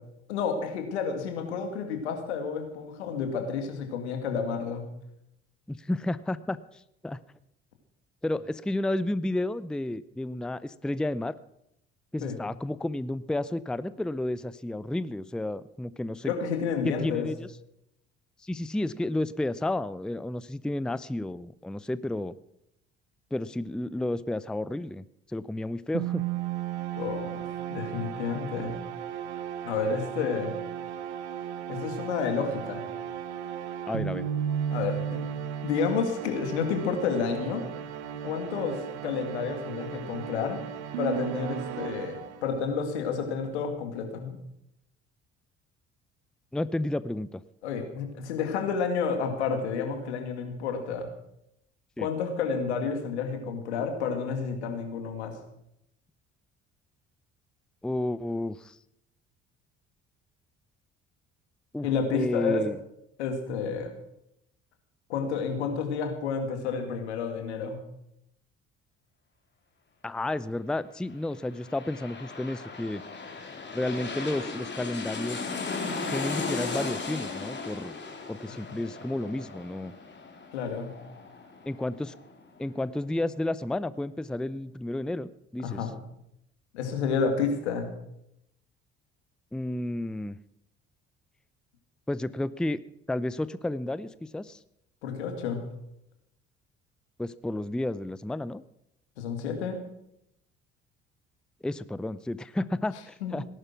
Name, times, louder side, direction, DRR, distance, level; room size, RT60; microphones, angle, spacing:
voice 1, 0.3-4.8 12.2-12.4 16.2-17.3 26.9-27.4 27.7-28.8 29.6-30.6 31.7-32.8 34.7-35.2 35.6-37.6 38.2-40.6 41.0-44.4 47.6-51.1 52.0-55.4 61.8-62.7 63.2-63.9 65.1-67.8 78.5-78.8 80.5-80.9 85.6-85.9 86.7-87.9 95.0-95.7 99.2-99.8 103.2-103.3, left 5 dB, 80° left, 5 dB, 2.4 m, -30 dB
voice 2, 5.7-7.2 8.2-11.4 12.1-16.3 16.8-17.5 18.4-22.3 23.3-26.2 33.9-34.3 46.5-47.4 52.0-52.1 57.8-58.8 61.7-61.9 62.1-62.8 70.0-73.0 73.7-75.5 76.1-77.9 78.3-79.9 81.7-82.1 82.6-85.8 89.5-90.4 92.1-92.8 93.1-94.6 97.2-98.6 101.6-103.4, left 1 dB, ahead, 17 dB, 0.5 m, -31 dB
sound 1, 25.9-42.7, right 9 dB, 80° right, 1.0 m, -35 dB
sound 2, 71.3-82.6 83.0-83.1, left 4 dB, 35° left, 3.7 m, -37 dB
17.5 x 11.0 x 6.1 m, 0.78 s
hypercardioid pair, 55°, 33 cm